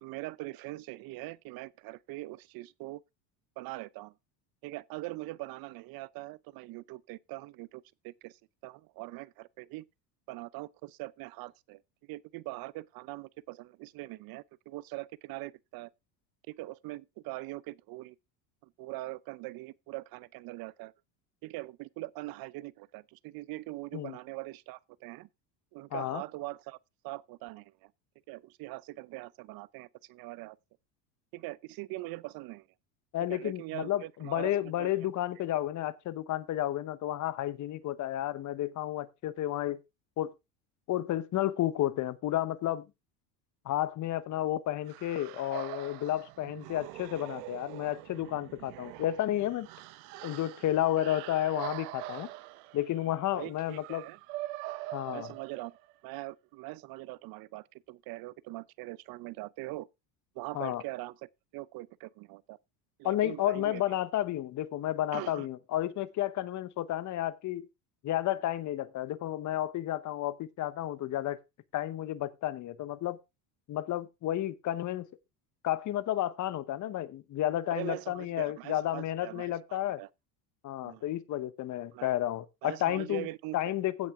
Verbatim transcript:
मेरा प्रेफ़रेंस यही है कि मैं घर पे उस चीज़ को बना लेता हूँ, ठीक है? अगर मुझे बनाना नहीं आता है तो मैं यूट्यूब देखता हूँ, यूट्यूब से देख के सीखता हूँ और मैं घर पे ही बनाता हूँ खुद से अपने हाथ से, ठीक है? क्योंकि बाहर का खाना मुझे पसंद इसलिए नहीं है क्योंकि वो सड़क के किनारे बिकता है, ठीक है? उसमें गाड़ियों की धूल, पूरा गंदगी पूरा खाने के अंदर जाता है, ठीक है? वो बिल्कुल अनहाइजीनिक होता है। दूसरी चीज़ ये है कि वो जो हुँ। बनाने वाले स्टाफ होते हैं, उनका हाँ। हाथ-वाथ साफ साफ होता नहीं है, ठीक है? उसी हाथ से गंदे हाथ से बनाते हैं, पसीने वाले हाथ से, ठीक है? इसीलिए मुझे पसंद नहीं है, है ठीक है? लेकिन लेकिन यार मुझे मतलब तुम्हारा बड़े समझ में बड़े नहीं आता दुकान पे जाओगे ना, अच्छे दुकान पे जाओगे ना, तो वहाँ हाइजीनिक होता है यार। मैं देखा हूँ अच्छे से वहाँ प्रो प्रोफेशनल कुक होते हैं। पूरा मतलब हाथ में अपना वो पहन के और ग्लव्स पहन के अच्छे से बनाते हैं यार। मैं अच्छे दुकान पे खाता हूँ। ऐसा नहीं है मैं जो ठेला वगैरह होता है वहाँ भी खाता हूँ, लेकिन वहाँ भाई मैं ठीक मतलब है, मैं हाँ, समझ रहा हूँ। मैं मैं समझ रहा हूँ तुम्हारी बात कि तुम कह रहे हो कि तुम अच्छे रेस्टोरेंट में जाते हो, वहाँ बैठ के हाँ। आराम से खाते हो, कोई दिक्कत नहीं होता। और नहीं, लेकिन और भाई मैं मेरे बनाता भी हूँ। देखो मैं बनाता भी हूँ और इसमें क्या कन्वेंस होता है ना यार कि ज्यादा टाइम नहीं लगता है। देखो मैं ऑफिस जाता हूँ, ऑफिस से आता हूँ तो ज्यादा टाइम मुझे बचता नहीं है। तो मतलब मतलब वही कन्वेंस काफी मतलब आसान होता है ना भाई, ज्यादा अरे टाइम मैं लगता समझ नहीं है, गया, मैं ज्यादा समझ मेहनत गया, नहीं मैं लगता समझ है। गया। हाँ, तो हुँ, इस वजह से मैं मैं कह रहा हूँ। और मैं टाइम समझ टू गया कि तुम टाइम देखो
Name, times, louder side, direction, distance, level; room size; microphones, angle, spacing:
voice 1, 0.0-3.0 3.6-4.1 4.6-9.9 10.3-15.9 16.5-18.2 18.6-20.9 21.4-25.3 25.7-26.8 27.0-27.9 28.3-30.6 31.3-32.7 33.3-35.1 53.3-54.2 55.1-55.8 56.0-59.9 60.3-62.6 63.0-63.8 65.1-65.5 77.7-80.1 80.8-81.0 81.9-82.1 82.6-83.6, right 19 dB, 55° right, 0.7 m, -42 dB
voice 2, 25.9-26.2 33.1-39.8 40.2-40.3 40.9-42.8 43.6-49.7 50.2-52.3 52.7-54.0 54.9-55.3 60.5-60.8 63.0-67.7 68.0-71.4 71.7-73.2 73.7-75.1 75.6-80.0 80.6-83.3 83.5-84.1, left 13 dB, 40° left, 1.0 m, -32 dB
sound 1, 44.9-55.9, right 17 dB, 75° right, 1.1 m, -44 dB
16.0 x 5.7 x 3.6 m
supercardioid pair, 120°, 43 cm